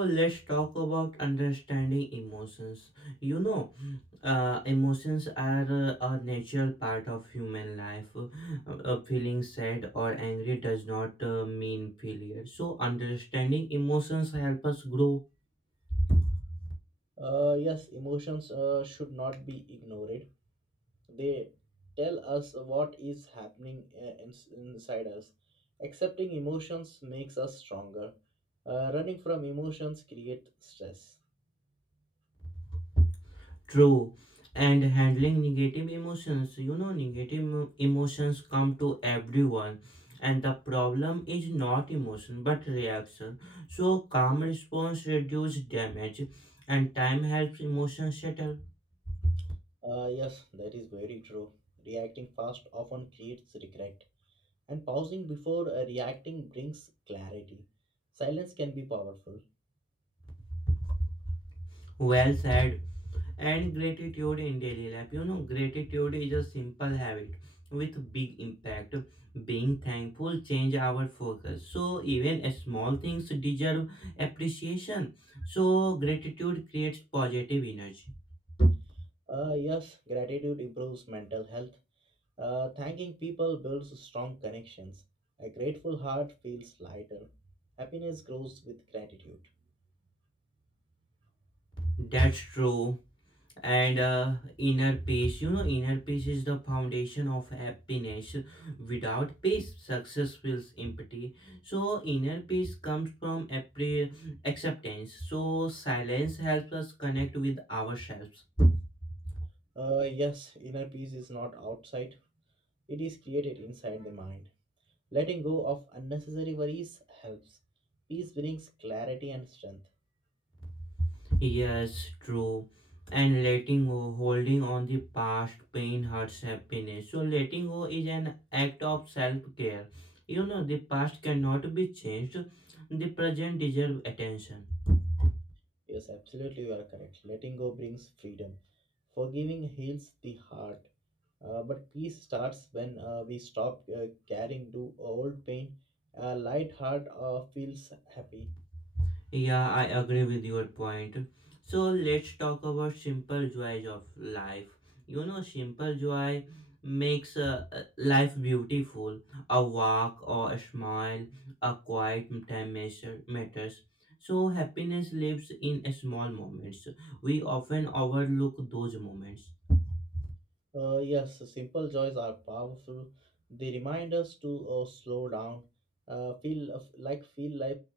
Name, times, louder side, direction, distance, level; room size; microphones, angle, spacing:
voice 1, 0.0-4.0 4.2-15.2 16.1-16.2 33.0-33.1 33.4-34.1 34.5-48.6 49.2-49.3 62.0-62.8 63.1-67.3 67.7-69.0 69.3-75.1 75.5-78.0 78.6-78.7 92.0-93.0 93.6-108.7 121.3-122.6 123.1-132.4 132.7-135.3 149.0-149.1 149.3-151.2 151.7-154.6 155.1-161.2 161.6-163.8 164.2-169.4, right 2 dB, 25° left, 1.7 m, -30 dB
voice 2, 17.2-20.2 21.1-21.5 22.0-25.3 25.8-28.1 28.7-31.1 49.8-51.5 51.8-53.9 54.7-57.6 58.2-59.4 79.3-81.7 82.4-84.9 85.4-87.3 87.8-89.4 109.8-112.1 112.9-114.4 115.1-117.4 118.1-119.8 135.9-138.5 139.2-140.8 141.4-145.7 146.1-148.5 170.7-173.1 173.5-175.6 176.1-177.7, right 2 dB, 25° right, 0.7 m, -36 dB
6.3 x 2.1 x 2.9 m
head